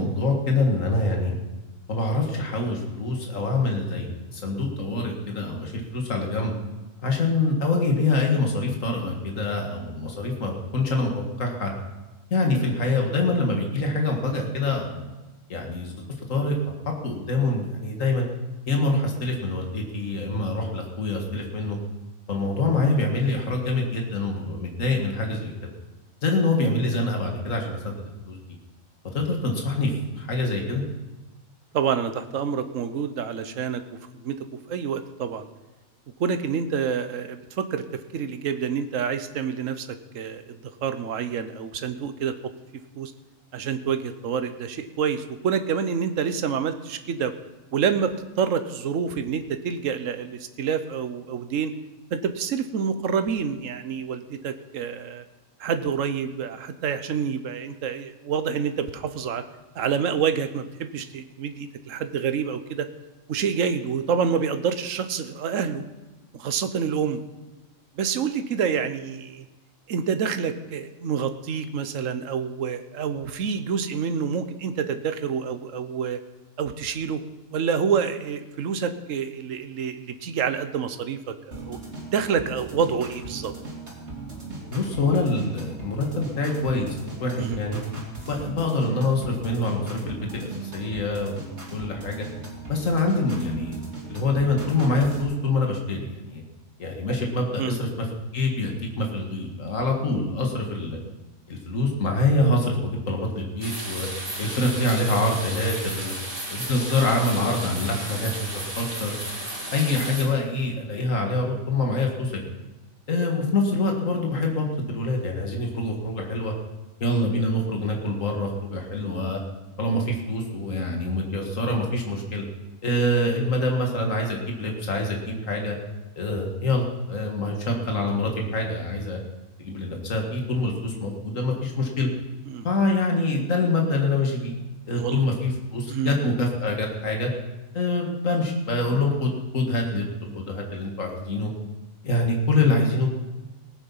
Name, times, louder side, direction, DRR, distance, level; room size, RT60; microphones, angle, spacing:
voice 1, 0.0-1.4 1.9-6.5 7.0-11.7 12.3-15.1 15.5-16.0 16.3-16.6 16.9-18.3 18.7-21.8 22.3-25.7 26.2-28.4 29.1-30.8 84.7-87.8 88.3-92.3 92.7-93.8 94.1-96.4 96.8-98.1 98.3-101.0 101.5-104.1 104.4-106.1 106.5-109.2 109.7-112.5 113.1-116.5 117.0-119.4 119.8-122.4 122.8-125.8 126.2-129.2 129.6-132.1 132.6-134.5 134.9-137.3 137.7-140.1 140.3-141.5 142.0-143.1, left 2 dB, 75° left, 2 dB, 2.2 m, -25 dB
voice 2, 31.7-33.8 34.2-34.4 34.7-35.5 36.2-42.3 42.9-43.1 43.5-47.3 47.7-51.7 52.1-55.2 55.6-59.4 59.7-62.9 63.3-65.8 66.3-67.2 68.0-69.5 69.9-76.2 76.6-77.2 77.5-81.8 82.1-83.5 87.4-87.6 97.6-97.8 132.5-132.7 134.9-135.3 135.9-136.2, right 7 dB, 75° right, 9 dB, 1.3 m, -27 dB
sound 1, 81.5-95.2, right 3 dB, 55° right, 3.1 m, -38 dB
sound 2, 103.6-110.2, right 1 dB, 25° right, 3.3 m, -34 dB
19.0 x 9.0 x 5.5 m, 1.1 s
omnidirectional pair, 1.4 m